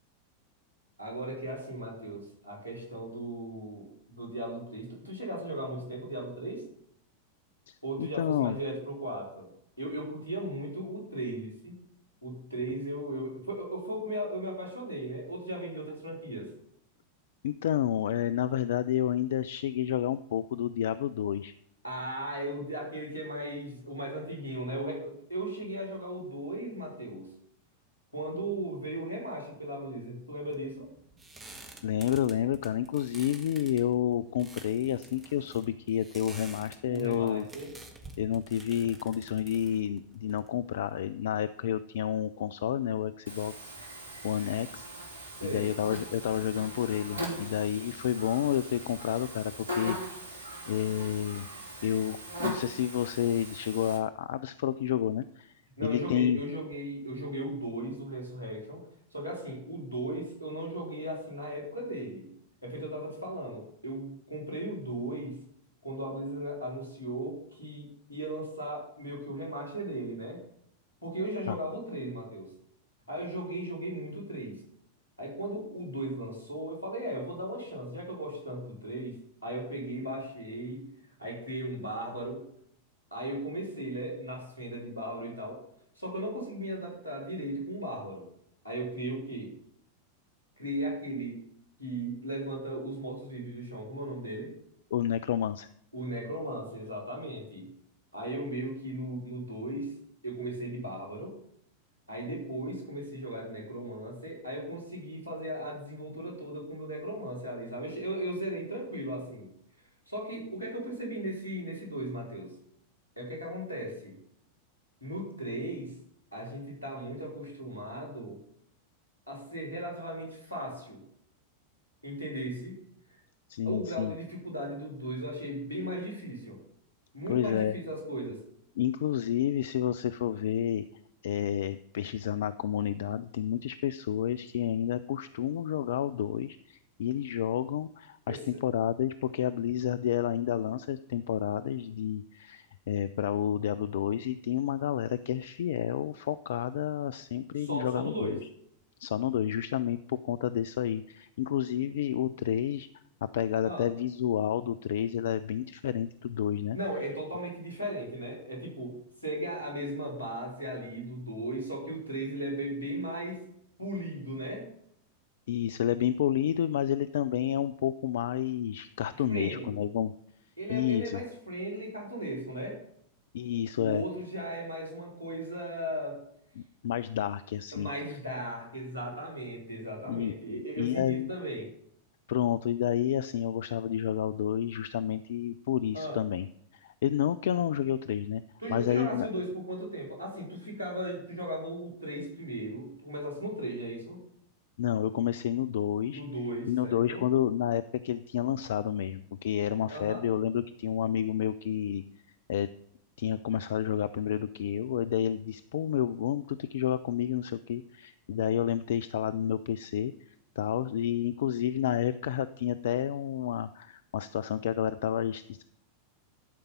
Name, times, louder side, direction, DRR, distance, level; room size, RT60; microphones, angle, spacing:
voice 1, 1.0-6.6 7.8-9.5 9.8-11.7 12.2-16.5 21.8-27.3 28.1-30.9 36.9-37.7 45.4-45.7 55.8-58.8 59.1-62.3 62.6-65.4 65.8-70.4 71.0-72.5 73.1-74.6 75.2-79.2 79.4-80.9 81.2-82.4 83.1-85.6 86.0-88.3 88.6-89.5 90.6-91.4 91.8-94.5 95.9-97.7 98.1-100.0 100.2-101.3 102.1-109.5 110.1-112.5 113.2-114.2 115.0-116.0 116.3-118.4 119.3-121.0 122.0-122.8 123.7-126.6 127.1-128.4 138.3-138.6 147.6-148.4 153.6-153.9 156.7-158.9 159.2-163.4 163.8-164.7 169.3-169.8 170.6-172.8 173.8-176.2 177.7-181.7 185.9-186.2 188.6-194.2 196.1-197.2 199.9-200.2, right 1 dB, 85° left, 0 dB, 3.7 m, -37 dB
voice 2, 7.7-8.6 17.4-21.5 31.8-37.5 38.2-43.7 44.2-44.9 45.4-50.0 50.3-51.5 51.8-55.5 55.8-56.4 71.5-71.6 94.9-95.7 123.5-124.2 127.3-127.8 128.8-130.8 131.2-148.4 149.0-152.9 153.2-156.8 165.5-170.1 170.7-171.2 173.3-174.0 176.6-177.9 180.1-181.3 182.3-186.5 186.8-188.4 188.7-189.3 194.8-196.2 196.7-202.0 202.5-202.7 203.2-210.1 210.6-215.6, left 10 dB, 60° left, 14 dB, 0.3 m, -30 dB
sound 1, 30.5-40.9, right 2 dB, 15° right, 1.8 m, -50 dB
Buzz, 43.3-54.0, equal, 70° right, 2.9 m, -40 dB
12.0 x 5.2 x 7.0 m, 0.71 s
figure-of-eight pair, 90°, 0 cm